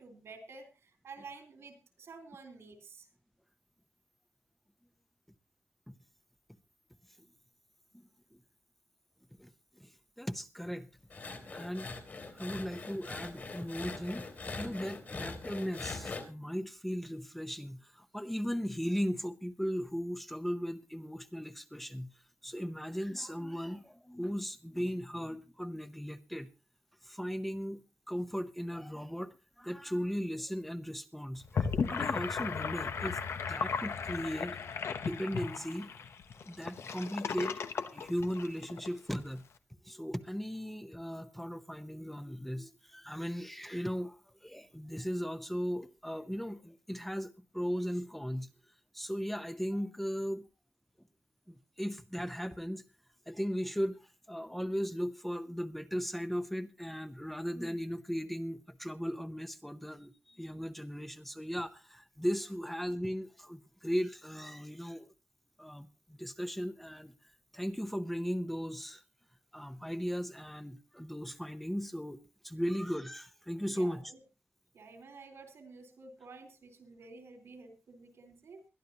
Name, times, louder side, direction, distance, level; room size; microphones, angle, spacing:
voice 1, 0.0-3.1 73.7-74.2 74.7-78.6, right 4 dB, 85° right, 3.7 m, -51 dB
voice 2, 9.8-10.9 11.5-11.9 12.3-14.3 14.6-22.1 22.4-26.5 27.0-27.8 28.1-33.2 33.5-34.7 35.0-35.9 36.4-37.6 37.9-39.5 39.8-48.5 48.9-50.5 51.5-52.8 53.3-54.0 54.3-65.1 65.6-67.1 67.5-69.0 69.5-74.1, equal, 5° left, 0.7 m, -37 dB
sound 1, 11.1-16.2, left 3 dB, 45° left, 2.7 m, -42 dB
Gurgling / Sink (filling or washing), 31.4-38.9, left 6 dB, 90° left, 1.0 m, -36 dB
21.0 x 12.0 x 2.9 m
wide cardioid pair, 135°, 4 cm